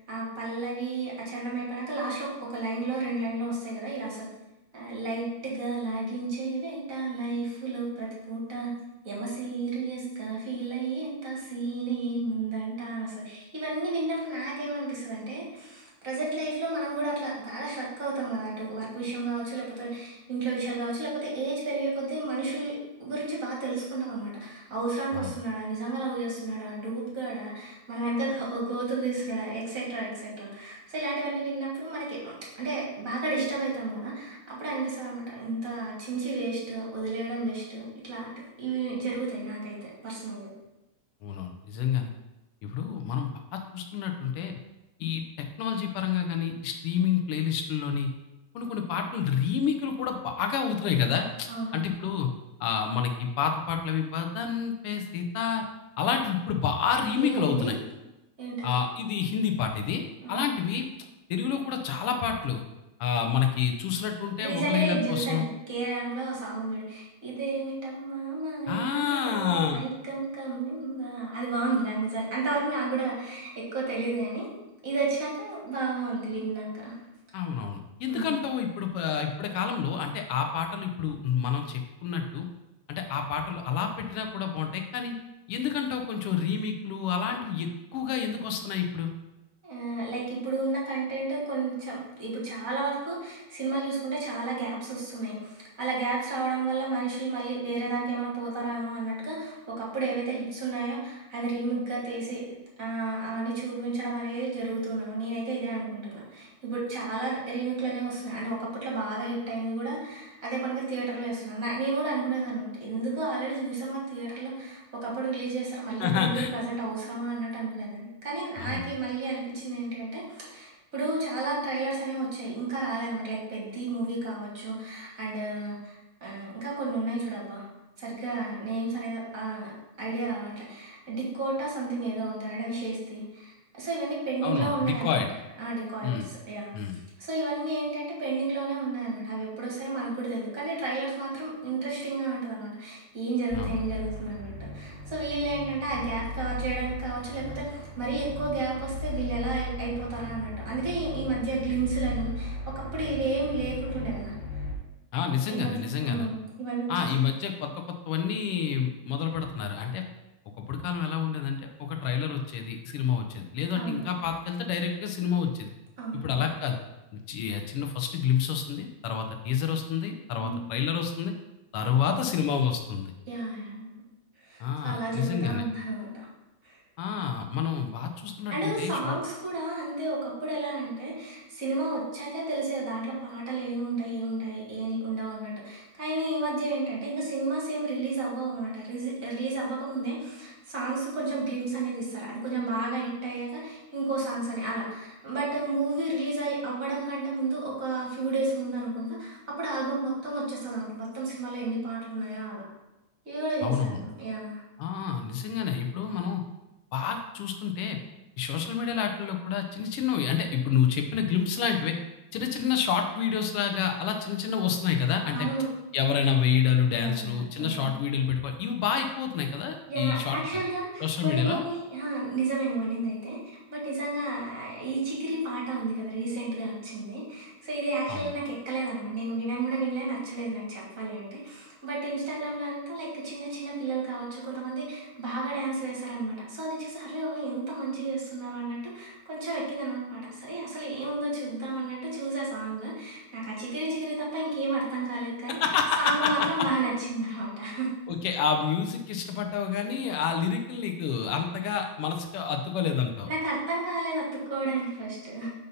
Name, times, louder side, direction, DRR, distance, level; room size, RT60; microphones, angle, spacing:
voice 1, 0.1-4.3 4.7-8.7 9.0-40.5 51.5-51.8 57.2-57.7 58.4-58.7 60.2-60.5 64.4-74.6 74.8-77.0 78.1-78.4 89.6-102.4 102.8-127.7 128.0-129.7 130.0-135.2 135.6-154.3 155.3-156.9 163.7-164.0 166.0-166.4 170.4-170.6 173.3-174.0 174.4-176.3 176.6-176.8 178.5-202.6 203.2-204.6 215.3-215.7 216.9-217.9 219.9-245.6 246.0-247.9 253.3-255.5, right 3 dB, 40° right, -4 dB, 1.4 m, -32 dB
voice 2, 41.2-42.1 42.6-44.6 45.0-48.1 48.5-52.3 52.6-55.6 56.0-57.8 58.6-60.0 60.3-60.9 61.3-62.6 63.0-65.4 68.7-69.8 77.3-82.5 82.9-85.2 85.5-89.1 116.0-116.5 118.6-118.9 134.4-135.3 136.0-136.3 136.7-137.0 143.5-143.7 155.1-156.3 156.9-157.7 158.1-160.0 160.6-165.7 166.1-166.8 167.3-171.3 171.7-173.1 174.6-175.6 177.0-179.2 203.6-204.0 204.8-206.4 206.9-208.0 208.4-211.9 212.3-215.5 215.9-220.6 221.0-221.6 228.1-228.3 245.5-246.7 248.1-253.3, left 8 dB, 90° left, 4 dB, 1.3 m, -28 dB
sound 1, 143.5-154.8, left 1 dB, 40° left, 2.2 m, -36 dB
5.4 x 4.1 x 5.3 m, 0.97 s
omnidirectional pair, 3.4 m